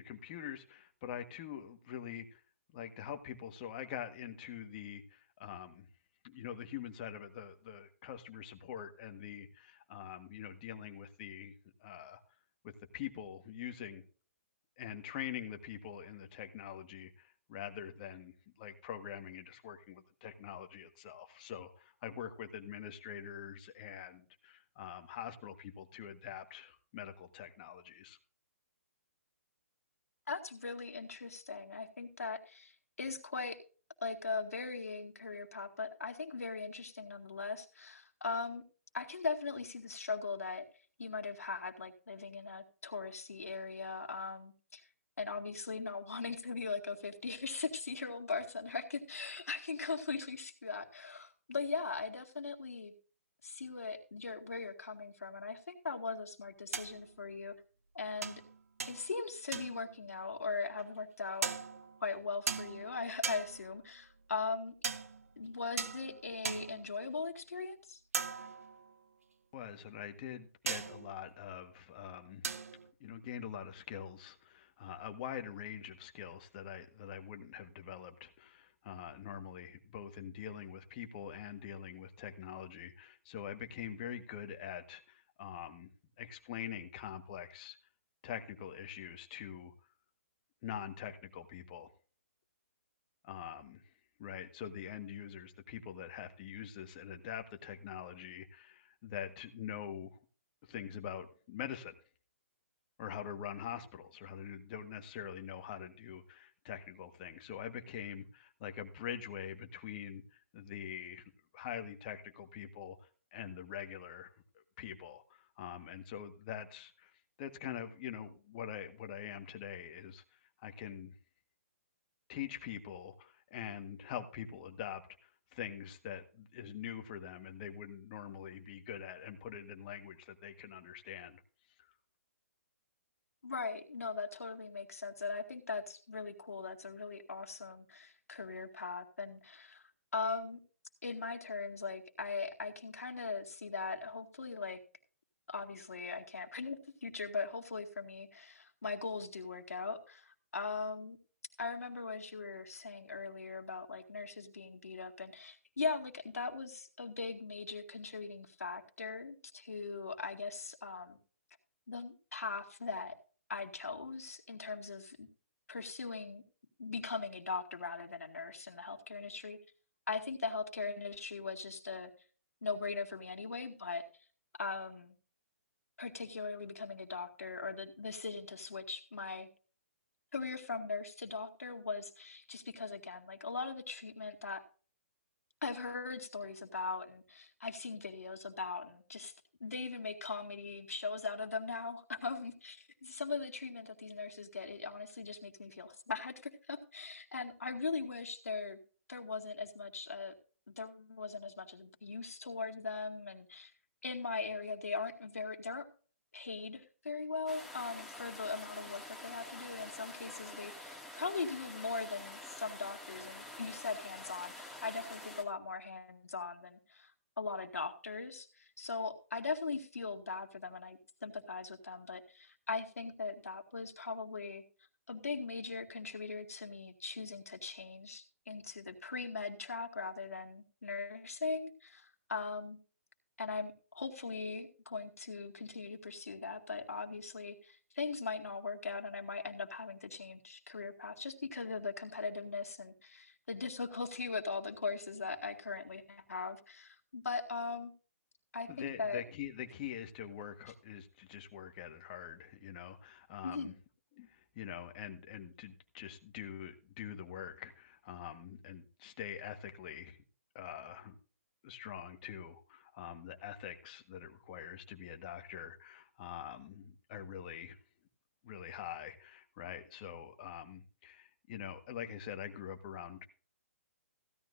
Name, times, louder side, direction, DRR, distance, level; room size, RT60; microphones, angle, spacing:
voice 1, 0.0-2.4 2.7-5.9 6.2-11.5 11.8-12.2 12.6-14.0 14.8-28.2 69.5-72.5 73.0-85.9 86.2-87.8 88.2-89.7 90.6-91.9 93.2-93.8 94.2-100.2 100.6-101.9 103.0-114.3 114.5-117.1 117.4-121.1 122.3-131.4 248.7-253.7 254.2-260.2 260.5-261.2 261.6-267.8 268.4-273.3, left 9 dB, 35° left, 6 dB, 1.5 m, -44 dB
voice 2, 30.3-33.6 34.0-38.6 38.9-40.6 41.0-44.9 45.2-52.9 53.4-57.6 57.9-58.4 58.9-61.5 62.0-64.7 65.4-68.0 133.4-139.8 140.1-140.6 141.0-144.8 145.5-151.2 151.6-161.2 161.9-163.2 163.5-165.3 165.7-166.4 166.8-169.6 170.1-172.1 172.6-174.0 174.6-175.2 176.0-179.5 180.3-184.6 185.6-189.3 189.6-198.8 199.1-200.3 200.7-203.7 204.0-205.9 206.3-217.1 217.4-224.6 225.1-232.8 233.4-247.9 248.5-249.2 253.4-253.7, left 4 dB, 90° left, 2 dB, 2.1 m, -40 dB
sound 1, 56.7-57.2 58.2-59.2 59.5-60.1 60.8-61.0 61.4-62.1 62.5-63.8 64.8-65.3 65.8-67.0 68.1-69.0 70.6-71.3 72.4-72.9, right 5 dB, 80° right, 1.1 m, -40 dB
sound 2, 207.5-215.4, left 1 dB, ahead, 2.2 m, -48 dB
16.0 x 12.0 x 2.6 m, 0.39 s
hypercardioid pair, 150°, 8 cm